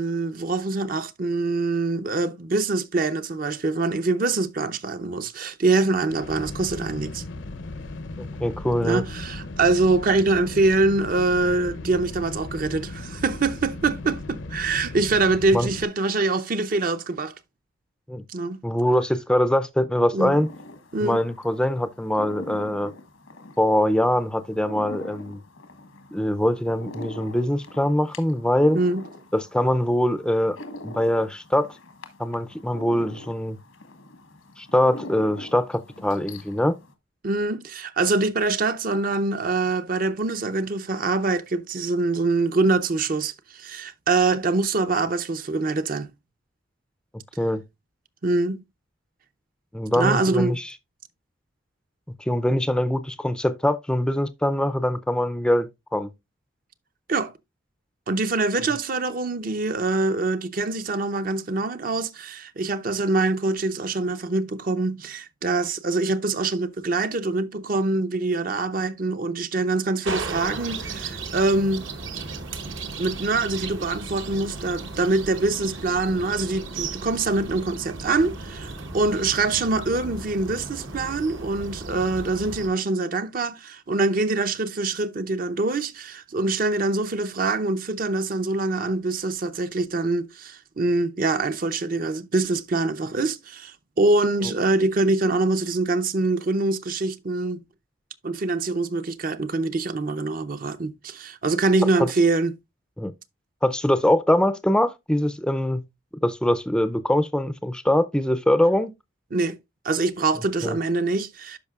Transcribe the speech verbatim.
Worauf muss man achten? Äh, Businesspläne zum Beispiel, wenn man irgendwie einen Businessplan schreiben muss. Die helfen einem dabei, das kostet einen nichts. Okay, cool, Ja? ja. Also kann ich nur empfehlen, äh, die haben mich damals auch gerettet. Ich werde damit, Man, ich hätte wahrscheinlich auch viele Fehler sonst gemacht. Ne? wo du das jetzt gerade sagst, fällt mir was Mm, ein. mm, Mein Cousin hatte mal, äh, vor Jahren hatte der mal, ähm, äh, wollte der mit mir so einen Businessplan machen, weil mm, das kann man wohl, äh, bei der Stadt, kann man, kriegt man wohl so ein Start, äh, Startkapital irgendwie, ne? mm. Also nicht bei der Stadt, sondern äh, bei der Bundesagentur für Arbeit gibt es so einen, so einen Gründerzuschuss. Äh, da musst du aber arbeitslos für gemeldet sein. Okay. Mm. Und Na, dann, also wenn du, ich, okay, und wenn ich dann ein gutes Konzept habe, so einen Businessplan mache, dann kann man Geld bekommen. ja. Und die von der Wirtschaftsförderung, die, äh, äh, die kennen sich da nochmal ganz genau mit aus. Ich habe das in meinen Coachings auch schon mehrfach mitbekommen, dass, also ich habe das auch schon mit begleitet und mitbekommen, wie die da arbeiten und die stellen ganz, ganz viele Fragen, ähm, mit, ne, also die du beantworten musst, da, damit der Businessplan, ne, also die, du, du kommst da mit einem Konzept an und schreibst schon mal irgendwie einen Businessplan und äh, da sind die immer schon sehr dankbar und dann gehen die da Schritt für Schritt mit dir dann durch und stellen dir dann so viele Fragen und füttern das dann so lange an, bis das tatsächlich dann mh, ja, ein vollständiger Businessplan einfach ist. Und äh, die können dich dann auch nochmal zu diesen ganzen Gründungsgeschichten und Finanzierungsmöglichkeiten, können die dich auch nochmal genauer beraten. Also kann ich nur Hat, empfehlen. Hattest du das auch damals gemacht, dieses, ähm, dass du das äh, bekommst von, vom Staat, diese Förderung? Nee, also ich brauchte das am Okay. Ende nicht.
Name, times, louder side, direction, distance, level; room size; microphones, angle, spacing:
voice 1, 0.0-7.2 8.8-17.3 18.3-18.6 20.1-20.4 20.9-21.2 28.7-29.0 37.2-46.1 48.2-48.6 49.9-50.6 57.1-57.3 58.1-71.9 73.0-97.6 98.2-102.5 109.3-109.6 109.8-111.6, right 3 dB, 45° right, 0.6 m, -24 dB
sound 1, 6.0-15.8, left 2 dB, 70° left, 0.7 m, -37 dB
voice 2, 8.2-9.0 15.5-15.7 18.1-18.2 18.6-20.5 21.0-22.9 23.6-25.4 26.1-28.8 29.3-30.6 30.8-31.8 32.2-33.6 34.6-36.8 47.1-47.6 49.7-50.7 52.2-56.1 102.0-102.1 103.0-103.1 103.6-105.8 106.2-108.9 110.4-110.8, left 1 dB, 5° left, 0.4 m, -23 dB
sound 2, 20.3-36.9, left 1 dB, 90° left, 1.4 m, -42 dB
sound 3, 70.0-82.7, right 3 dB, 70° right, 1.1 m, -35 dB
12.0 x 5.3 x 2.4 m
head